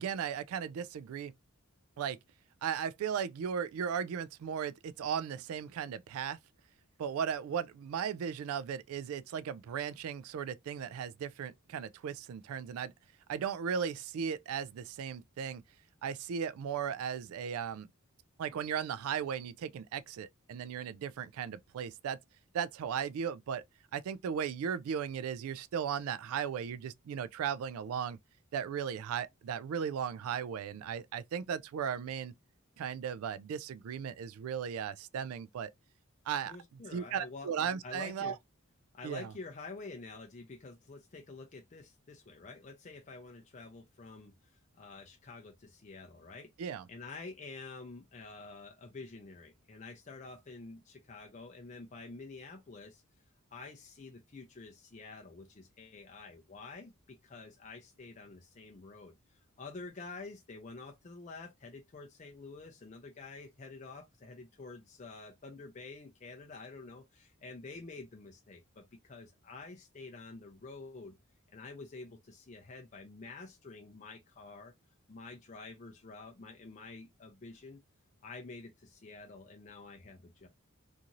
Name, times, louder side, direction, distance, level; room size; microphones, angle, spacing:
voice 1, 0.0-1.3 2.0-2.2 2.6-6.4 7.0-12.9 13.3-15.6 16.0-17.9 18.4-22.2 22.5-23.6 23.9-28.2 28.5-32.3 32.8-35.7 36.3-36.5 36.9-38.4 39.0-39.3 46.6-46.8, right 7 dB, 80° right, 0.3 m, -36 dB
voice 2, 36.5-37.5 37.8-38.4 38.9-46.5 46.9-53.0 53.5-71.2 71.5-74.7 75.1-77.8 78.2-80.5, left 3 dB, 35° left, 0.4 m, -48 dB
2.6 x 2.5 x 2.8 m
head